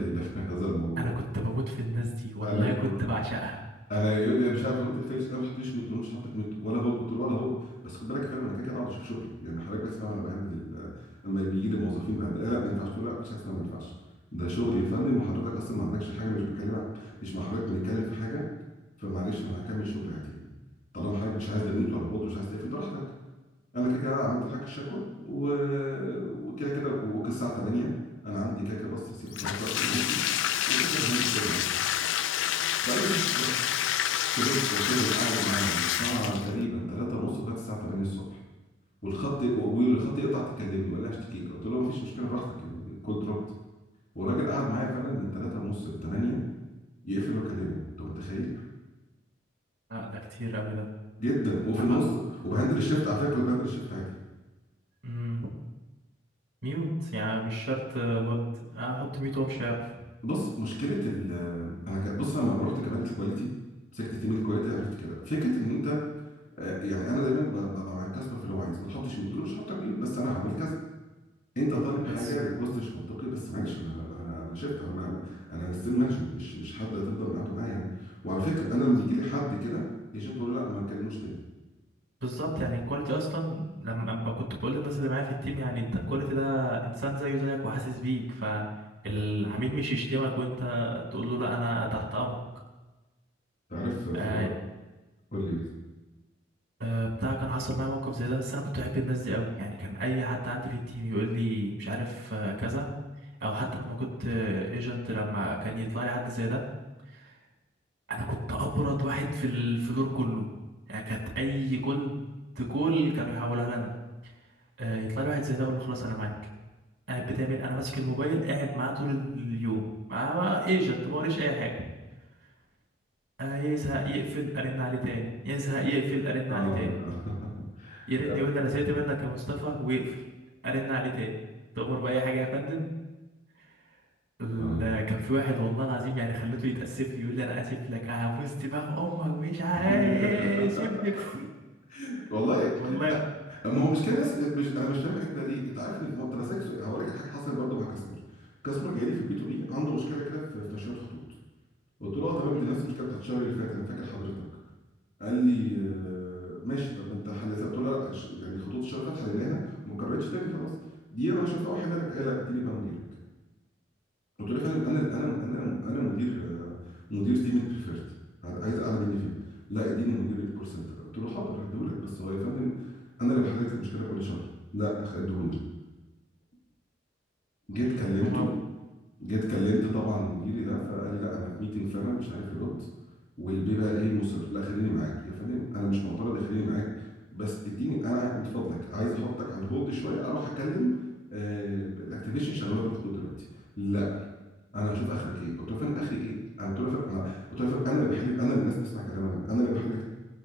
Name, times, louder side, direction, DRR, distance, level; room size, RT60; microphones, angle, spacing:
voice 1, 0.0-1.1 2.4-3.0 3.9-10.9 11.2-13.9 14.3-18.4 19.0-20.4 20.9-23.0 23.7-25.0 25.3-27.9 28.2-30.2 30.7-31.9 32.8-33.5 34.3-38.2 39.0-43.4 44.1-46.4 47.0-48.6 51.2-52.1 52.4-54.0 60.2-63.5 63.9-66.0 66.6-70.7 71.6-79.8 80.1-81.4 93.7-94.5 95.3-95.6 126.5-127.1 127.8-128.4 134.6-134.9 141.9-143.0 143.6-148.2 148.6-151.2 152.0-154.3 155.2-160.7 161.1-162.9 164.4-168.0 168.4-169.3 169.7-172.9 173.2-174.4 174.7-175.6 177.7-178.5 179.2-182.7 183.4-190.9 191.3-193.3 193.8-194.2 194.7-200.0, equal, 45° left, -3 dB, 6.0 m, -31 dB
voice 2, 1.0-3.6 49.9-50.9 51.8-52.0 55.0-55.5 56.6-59.9 71.7-72.3 82.2-88.7 89.0-92.4 94.1-94.5 96.8-102.9 103.4-106.6 107.1-107.2 108.1-110.5 110.9-112.3 112.5-113.9 114.8-116.3 117.1-121.9 123.4-127.0 128.1-130.2 130.6-131.4 131.7-132.9 134.4-141.5 142.8-143.2 152.5-152.8 177.8-178.4, right 1 dB, 70° right, -1 dB, 4.8 m, -30 dB
Bathtub (filling or washing), 29.3-36.6, left 11 dB, 75° left, 0.4 m, -28 dB
22.0 x 16.0 x 2.2 m, 1.1 s
head